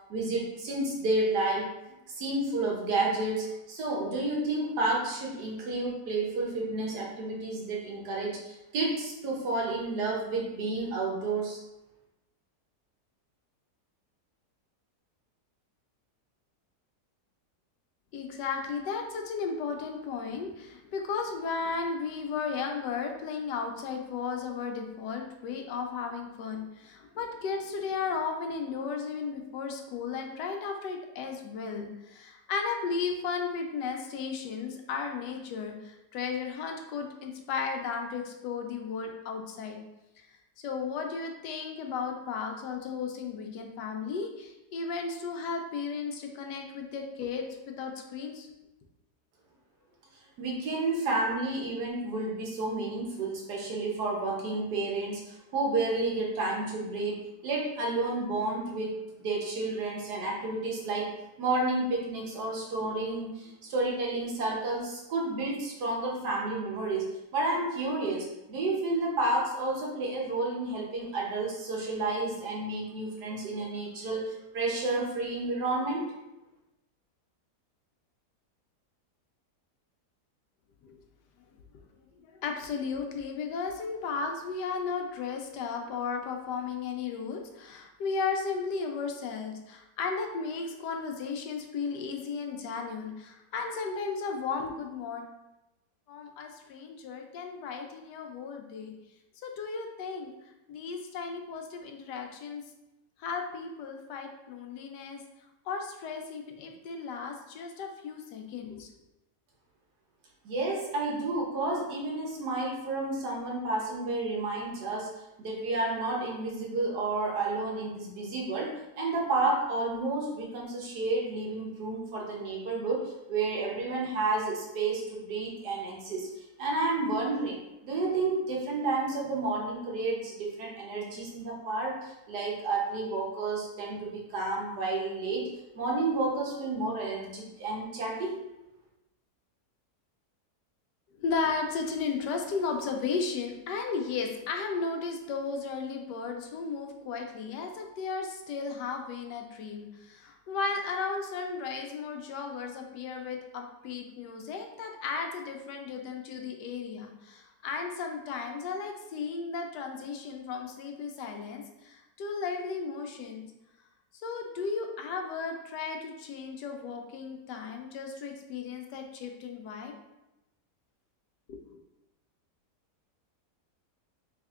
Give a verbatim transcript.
visit since their life seem full of gadgets. So, do you think parks should include playful fitness activities that encourage kids to fall in love with being outdoors? Exactly, that's such an important point because when we were younger, playing outside was our default way of having fun. But kids today are often indoors even before school and right after it as well. And I believe fun fitness stations are nature. Treasure hunt could inspire them to explore the world outside. So, what do you think about parks also hosting weekend family events to help parents reconnect with their kids without screens? Weekend family event would be so meaningful, especially for working parents who barely get time to breathe, let alone bond with their children. And activities like morning picnics or storing, storytelling circles could build stronger family memories. But I'm curious, do you feel the parks also play a role in helping adults socialize and make new friends in a natural, pressure free environment? Absolutely, because in parks we are not dressed up or performing any roles, we are simply ourselves, and that makes conversations feel easy and genuine. And sometimes a warm good morning from a stranger can brighten your whole day. So, do you think these tiny positive interactions help people fight loneliness or stress even if they last just a few seconds? Yes, I do, because even a smile from someone passing by reminds us that we are not invisible or alone in this busy world, and the park almost becomes a shared living room for the neighborhood where everyone has a space to breathe and exist. And I'm wondering, do you think different times of the morning creates different energies in the park? Like early walkers tend to be calm, while late morning walkers feel more energetic and chatty? That's such an interesting observation, and yes, I have noticed those early birds who move quietly as if they are still halfway in a dream, while around sunrise, more joggers appear with upbeat music that adds a different rhythm to the area. And sometimes I like seeing the transition from sleepy silence to lively motions. So, do you ever try to change your walking time just to experience that shift in vibe?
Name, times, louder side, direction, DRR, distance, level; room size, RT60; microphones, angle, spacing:
voice 1, 0.1-1.7 2.1-11.6 50.4-61.1 61.4-67.1 67.3-76.1 110.4-115.1 115.4-126.3 126.6-135.5 135.7-138.4, right 2 dB, 75° right, -2 dB, 1.5 m, -31 dB
voice 2, 18.1-39.8 40.6-48.5 80.8-80.9 82.2-95.3 96.1-98.9 99.4-100.3 100.7-102.6 103.2-105.2 105.6-108.9 141.2-163.5 164.1-169.9 171.5-171.6, left 5 dB, 90° left, 3 dB, 1.2 m, -35 dB
4.2 x 3.4 x 2.4 m, 0.95 s
omnidirectional pair, 1.8 m